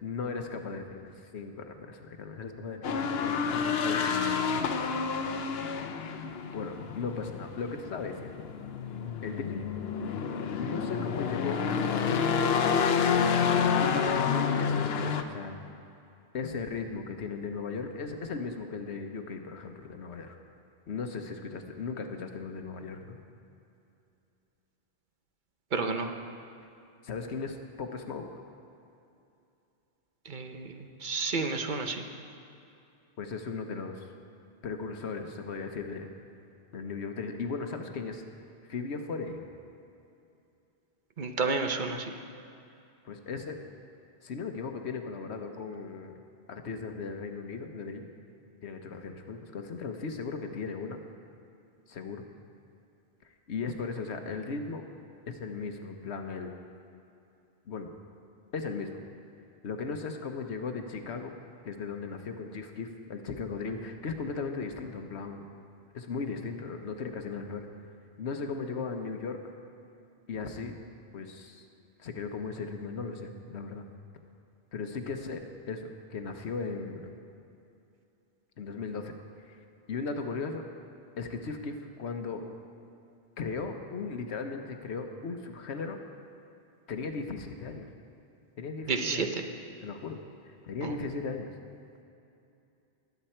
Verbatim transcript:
No eres capaz de definir cinco raperos americanos. Eres capaz de definir... Bueno, no pasa nada. Lo que te estaba diciendo. El tipo... No sé cómo te digo. Ese ritmo que tienen de Nueva York es, es el mismo que el de U K, por ejemplo, de Nueva York. No sé si escuchaste... Nunca escuchaste el de Nueva York, ¿no? Pero que no. ¿Sabes quién es Pop Smoke? Eh, sí, me suena, sí. Pues es uno de los precursores, se podría decir, de, de New York Times. Y bueno, ¿sabes quién es Fivio Foreign? También me suena, sí. Pues ese, si no me equivoco, tiene colaborado con artistas del Reino Unido, debería. Tienen hecho canciones juntos. Con Central C seguro que tiene una. Seguro. Y es por eso, o sea, el ritmo es el mismo, en plan, el... Bueno, es el mismo. Lo que no sé es cómo llegó de Chicago, que es de donde nació con Chief Keef, al Chicago Dream, que es completamente distinto, en plan, es muy distinto, no tiene casi nada que ver. No sé cómo llegó a New York y así, pues, se quedó como ese ritmo, no lo sé, la verdad. Pero sí que sé eso, que nació en, en dos mil doce. Y un dato curioso es que Chief Keef, cuando creó, un, literalmente creó un subgénero, tenía diecisiete años. Tenía diecisiete. ¿diecisiete? Te lo juro. Tenía diecisiete años.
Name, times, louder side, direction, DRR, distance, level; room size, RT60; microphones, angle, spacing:
voice 1, 0.0-4.2 6.5-8.4 9.2-9.6 10.6-12.2 13.1-15.6 16.3-20.3 20.9-23.2 27.0-28.3 33.2-34.1 34.6-36.1 36.7-38.2 38.7-39.5 43.1-43.6 44.2-46.2 46.5-48.1 48.6-51.0 51.9-52.2 53.2-54.8 55.3-56.5 57.7-57.9 58.5-59.0 59.6-61.3 61.6-65.5 65.9-67.7 68.2-69.4 70.3-70.8 71.1-71.7 72.0-73.8 74.7-77.1 78.6-79.1 79.5-79.6 79.9-80.6 81.2-82.4 83.4-86.0 86.9-87.9 88.6-89.4 89.8-90.2 90.4-91.5, left 4 dB, 90° left, 5 dB, 1.2 m, -37 dB
sound 1, 2.8-15.2, left 6 dB, 70° left, 0.9 m, -29 dB
voice 2, 25.7-26.1 30.2-32.0 41.2-42.1 88.9-89.3 90.8-90.9, right 4 dB, 50° right, 5 dB, 0.9 m, -31 dB
20.5 x 8.2 x 4.4 m, 2.7 s
omnidirectional pair, 1.1 m